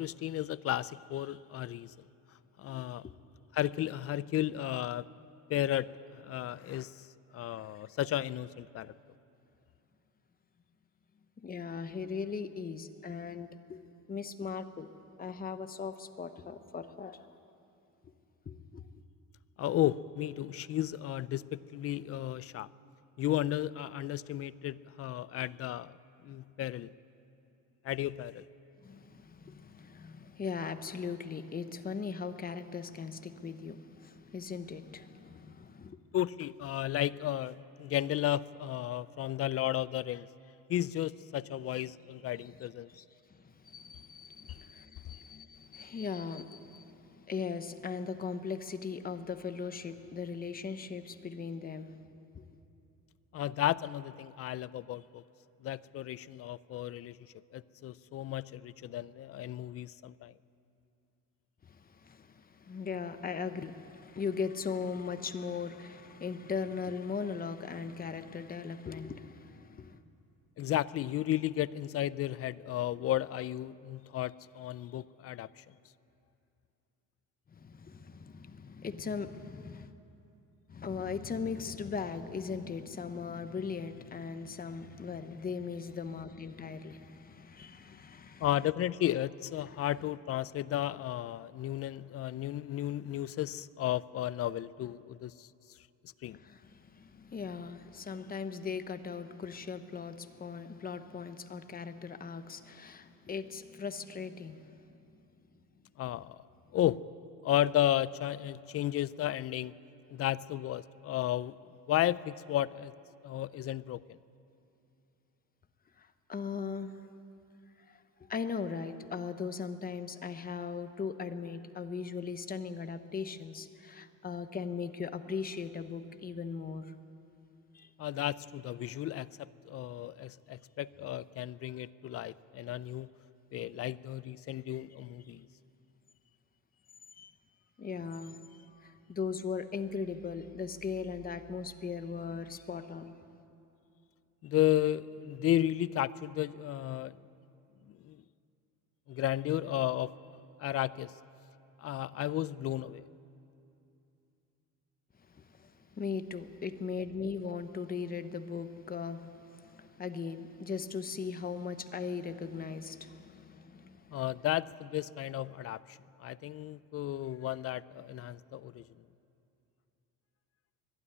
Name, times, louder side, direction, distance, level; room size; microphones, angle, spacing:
voice 1, 0.0-1.9 2.6-3.1 3.5-5.0 5.5-7.1 7.3-8.9 19.6-22.7 23.2-26.0 26.2-26.9 27.8-28.5 36.1-40.3 40.7-42.9 53.3-55.2 55.6-57.2 57.5-60.3 70.6-75.6 88.4-95.5 96.2-96.4 106.0-106.4 106.7-107.0 107.4-109.7 110.1-111.6 111.9-112.9 113.2-114.2 128.0-133.1 133.5-135.5 144.4-147.2 148.0-148.2 149.1-151.1 151.8-153.1 164.1-168.8, left 13 dB, 45° left, 0.4 m, -33 dB
voice 2, 11.4-13.8 14.1-14.9 15.2-17.3 18.4-18.9 28.8-36.0 42.4-42.5 42.9-43.0 43.3-52.0 52.3-52.5 61.6-70.0 77.5-79.9 80.7-88.5 89.6-89.8 96.3-104.9 116.0-117.0 117.9-126.9 127.7-127.9 137.1-137.3 137.8-143.1 155.3-164.2, left 5 dB, 25° left, 0.9 m, -39 dB
21.5 x 12.5 x 9.8 m
cardioid pair, 125°, 34 cm